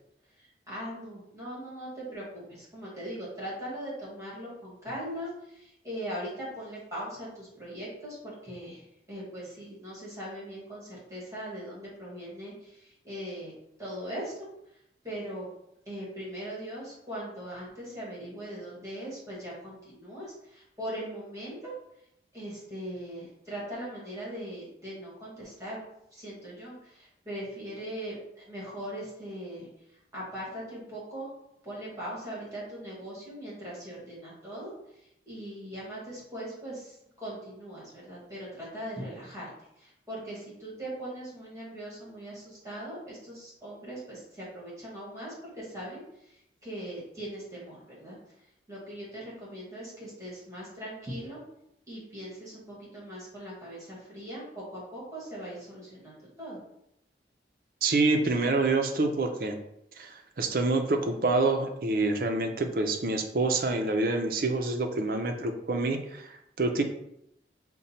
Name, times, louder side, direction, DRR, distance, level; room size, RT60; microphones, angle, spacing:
voice 1, 0.4-13.5 13.8-14.3 15.0-15.5 15.8-21.7 22.3-25.8 26.1-29.7 30.1-31.3 31.6-34.7 35.3-39.5 39.8-46.0 46.3-48.2 48.7-51.4 51.9-56.6, right 1 dB, 15° right, -7 dB, 1.6 m, -40 dB
voice 2, 57.8-59.6 60.0-66.3 66.6-66.8, right 3 dB, 50° right, 5 dB, 0.5 m, -27 dB
5.2 x 2.2 x 4.2 m, 0.79 s
head